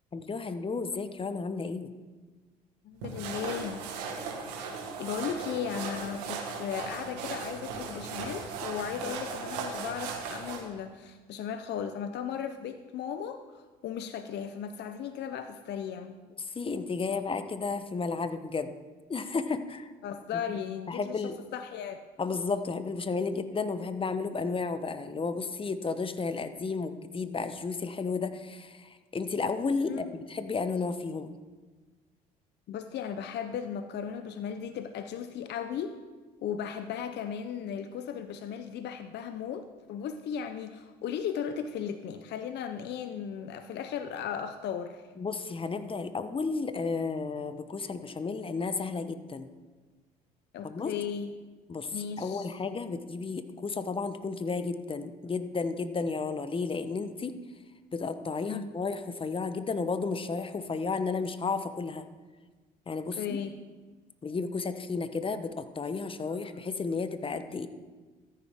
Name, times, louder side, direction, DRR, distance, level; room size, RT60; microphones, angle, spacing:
voice 1, 0.1-1.9 16.4-18.7 19.1-19.9 20.5-20.6 20.9-21.3 22.2-31.4 45.2-49.5 50.6-50.9 51.7-51.9 52.2-57.4 57.9-62.0 62.9-63.2 64.2-67.7, left 4 dB, 25° left, 11 dB, 1.0 m, -33 dB
voice 2, 2.8-3.8 5.0-16.1 20.0-22.0 29.9-30.2 32.7-35.9 36.4-45.1 50.5-51.3 51.9-52.5 58.4-58.7 63.1-63.5, left 8 dB, 60° left, 9 dB, 0.7 m, -36 dB
sound 1, 3.0-10.6, right 5 dB, 85° right, 1.6 m, -37 dB
13.5 x 10.0 x 3.6 m, 1.3 s
hypercardioid pair, 65°, 20 cm